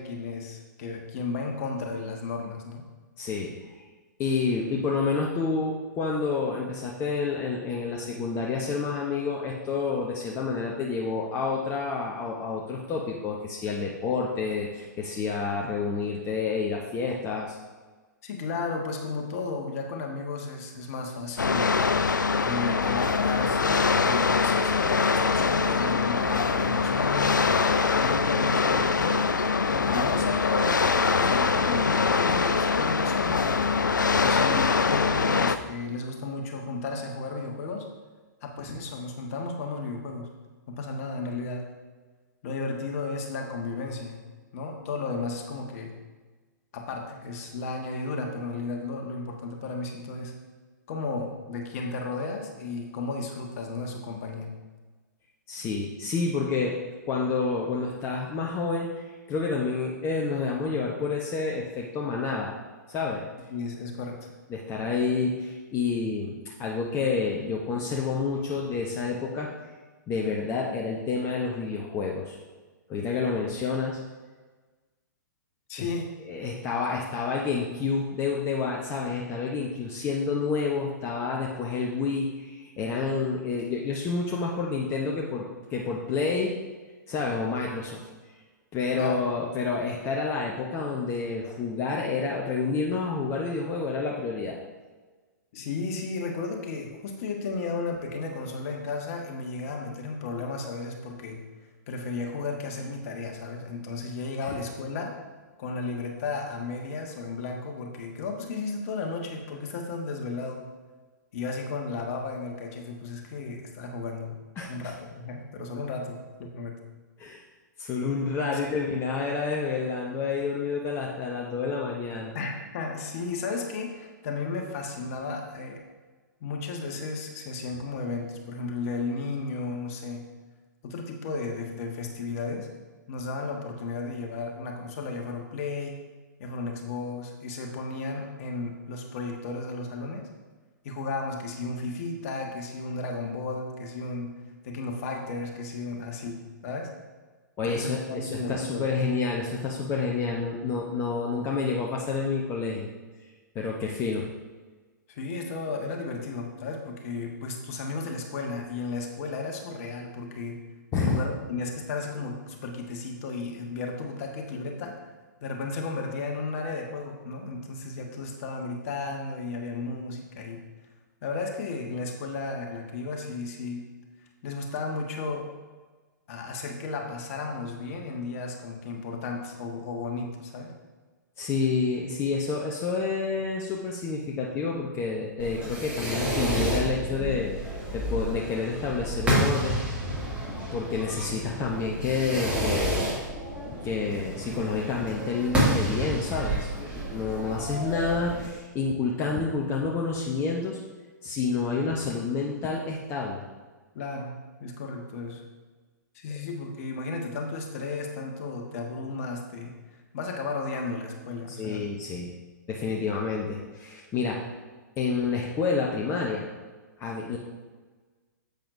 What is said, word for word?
quien es, que quien va en contra de las normas, ¿no? Sí. Y, y por lo menos tú, cuando empezaste en, en- en la secundaria a ser más amigos, esto de cierta manera te llevó a otra, a, a otros tópicos, que sea el deporte, que sea reunirte e ir a fiestas. Sí, claro, pues como todo, ya con amigos es, es más fácil eh, conectarse. Entonces, estás como que en, en- en los planes diarios de, oye, vamos a tal, sí, y ellos, ellos son, ellos son de los que les gusta mucho juntarse a jugar videojuegos. Ah, pues eso, nos juntamos, jugamos videojuegos. No pasa nada en realidad. Lo divertido es la convivencia, ¿no? Todo lo demás es como que aparte, es la añadidura, pero en realidad lo, lo importante para mí siento es cómo de quién te rodeas y cómo disfrutas, ¿no? De su compañía. Sí, sí, porque cuando, cuando estás más joven, creo que también eh, nos dejamos llevar por ese efecto manada, ¿sabes? Y es, es correcto. De estar ahí y algo que yo conservo mucho de esa época, de verdad, era el tema de los videojuegos. Ahorita que lo mencionas, Sí, estaba, estaba el GameCube de, de, va- ¿sabes? Estaba el GameCube siendo nuevo, estaba después el Wii. Eran, eh, yo, yo soy mucho más por Nintendo que por, que por Play, ¿sabes? O Microsoft. claro. Pero, pero esta era la época donde jugar era, reunirnos a jugar videojuegos era la prioridad. Sí, sí, recuerdo que justo yo tenía una pequeña consola en casa y me llegaba a meter en problemas a veces porque prefería jugar que hacer mi tarea, ¿sabes? Entonces ya llegaba a la escuela con la libreta a medias o en blanco porque, no, pues ¿qué hiciste toda la noche? ¿Por qué estás tan desvelado? Y yo así con la baba en el cachete, pues es que estaba jugando un rato, pero solo un rato, lo prometo. Solo un rato y terminaba era desvelando ahí dormido hasta las, hasta las dos de la mañana. Ah, sí, ¿sabes qué? También me fascinaba, eh, muchas veces se hacían como eventos, por ejemplo, el Día del Niño, no sé, otro tipo de, de- de festividades, nos daban la oportunidad de llevar una consola, ya fuera un Play, ya fuera un Xbox, y se ponían en los proyectores de los salones, y jugábamos que si un Fifita, que si un Dragon Ball, que si un The King of Fighters, que si un así, ¿sabes? Oye, eso, Eso me eso parece está súper divertido. genial, eso está súper genial. No, no, nunca me llegó a pasar en mi colegio, pero qué fino. Sí, esto era divertido, ¿sabes? Porque pues tus amigos de la escuela y en la escuela era surreal porque en lugar de que tenías que estar así como súper quietecito y enviar tu butaca y tu libreta, de repente se convertía en un área de juego, ¿no? Entonces ya todos estaban gritando y había música y la verdad es que en la escuela en la que iba sí, sí, les gustaba mucho a- hacer que la pasáramos bien en días como que importantes o, o bonitos, ¿sabes? Sí, sí, eso, eso es súper significativo porque eh, creo que también genera el hecho de, de, po- de querer establecer un orden, porque necesitas también que, que, que psicológicamente el niño esté bien, ¿sabes? No, no haces nada inculcando, inculcando conocimientos si no hay una salud mental estable. Claro, es correcto eso. Sí, sí, sí, porque imagínate tanto estrés, tanto te abrumas, te vas a acabar odiando la escuela, o sea, Sí, sí, definitivamente. Mira, en la escuela primaria, hab-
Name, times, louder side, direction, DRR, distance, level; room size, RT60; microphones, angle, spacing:
voice 1, 0.0-2.8 18.2-21.7 22.4-27.5 27.9-29.2 29.7-33.6 34.2-37.9 38.4-40.3 40.7-41.7 42.4-44.2 44.5-45.9 46.7-50.3 50.9-54.5 63.5-64.3 75.7-76.1 88.9-89.2 95.5-101.4 101.9-105.1 105.6-110.7 111.3-114.4 114.7-116.8 122.3-125.8 126.4-130.2 130.8-132.7 133.1-136.0 136.4-140.3 140.8-144.3 144.6-146.9 147.7-148.9 155.1-160.6 161.0-165.0 165.4-170.6 171.2-173.9 174.4-175.5 176.3-180.7 203.9-204.3 204.6-205.4 206.1-209.7 210.1-211.8, left 3 dB, 45° left, 2 dB, 1.5 m, -34 dB
voice 2, 3.2-3.5 4.2-17.6 55.5-56.8 57.1-62.5 62.9-63.2 64.5-69.5 70.1-72.4 72.9-74.0 75.8-75.9 76.3-86.5 87.1-88.0 88.7-94.6 114.6-114.9 117.2-117.4 117.8-122.3 147.6-152.9 153.5-154.3 160.9-161.2 181.4-189.8 190.7-193.0 193.8-196.7 197.1-200.8 201.2-203.4 211.5-212.3 212.7-214.5 215.0-216.5 217.0-217.4, left 4 dB, 25° left, -2 dB, 0.9 m, -29 dB
sound 1, 21.4-35.6, left 5 dB, 80° left, 0.5 m, -23 dB
Fireworks, 185.4-198.5, equal, 10° right, 2.4 m, -30 dB
10.0 x 8.0 x 2.7 m, 1.3 s
figure-of-eight pair, 115°, 10 cm